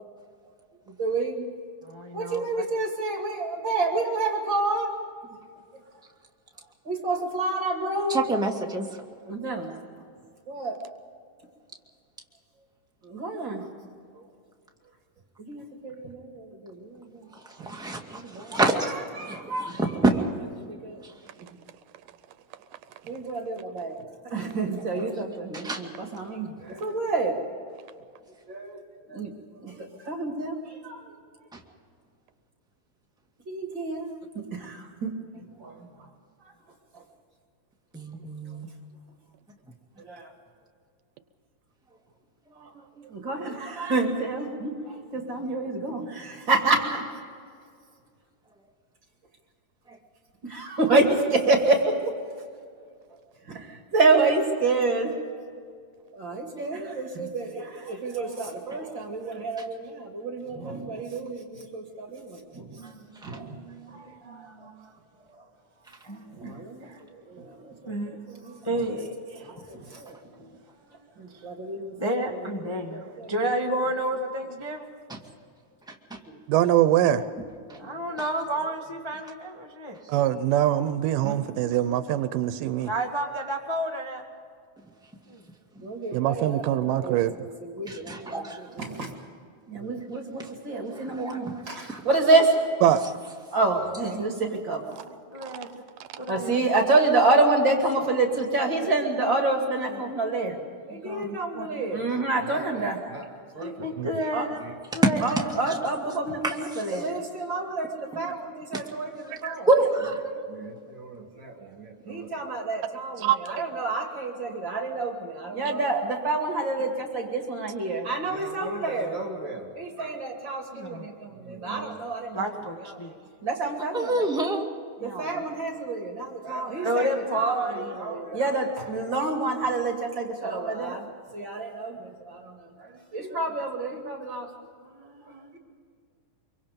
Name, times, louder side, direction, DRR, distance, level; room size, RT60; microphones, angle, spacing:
voice 1, 1.0-1.5 2.1-4.9 6.9-8.2 9.3-9.7 10.5-10.8 13.0-13.7 14.1-14.2 15.4-17.2 17.6-17.7 18.1-18.6 19.2-19.8 20.7-21.0 23.0-24.0 24.3-27.4 28.5-29.3 29.6-29.8 30.0-31.0 33.5-34.1 34.3-35.1 35.6-35.9 38.4-38.5 40.0-40.3 42.6-42.7 43.1-47.0 50.4-51.8 53.5-55.1 56.1-62.7 63.2-63.6 66.3-68.2 68.4-68.6 69.4-70.2 71.2-71.9 72.9-73.3 76.3-76.4 77.7-78.2 81.2-82.0 85.8-89.1 89.7-92.6 93.5-94.8 96.3-100.6 100.9-103.3 103.5-103.7 104.3-104.4 105.2-109.7 110.2-122.4 123.0-123.1 123.4-124.1 125.0-127.6 128.0-131.1 131.3-132.5 132.8-134.5, right 3 dB, 35° right, 2 dB, 2.9 m, -28 dB
voice 2, 1.8-2.4 62.8-64.9 65.3-65.5 66.0-67.0 67.8-68.2 68.4-69.7 70.2-70.6 70.9-71.5 72.0-74.9 77.8-80.0 82.8-84.2 85.3-85.4 88.2-88.5 95.0-95.8 96.2-96.5 99.9-100.0 100.9-101.9 103.6-104.6 104.9-105.5 112.1-112.6 120.7-121.1 122.3-123.1 126.8-128.0 129.2-129.4 134.8-135.6, right 1 dB, 15° left, 0 dB, 0.9 m, -32 dB
voice 3, 8.1-8.9 17.5-18.9 19.1-20.2 21.0-21.1 25.5-25.8 31.5-31.6 37.9-38.7 43.0-43.1 49.9-50.0 56.6-56.7 62.8-62.9 63.2-63.4 75.1-75.2 75.9-76.2 77.7-77.8 82.8-82.9 85.7-85.8 87.9-88.6 90.4-90.5 90.9-91.5 91.9-92.0 105.7-105.8 106.4-106.8 109.7-110.2 123.9-124.7, right 2 dB, ahead, 0 dB, 1.3 m, -27 dB
voice 4, 76.5-77.2 80.1-82.9 86.1-87.3 92.8-93.0 95.5-95.6 104.0-104.1 108.1-108.4 109.3-109.6 113.2-113.4, right 12 dB, 85° right, 11 dB, 2.3 m, -23 dB
25.5 x 24.0 x 5.3 m, 2.2 s
omnidirectional pair, 3.7 m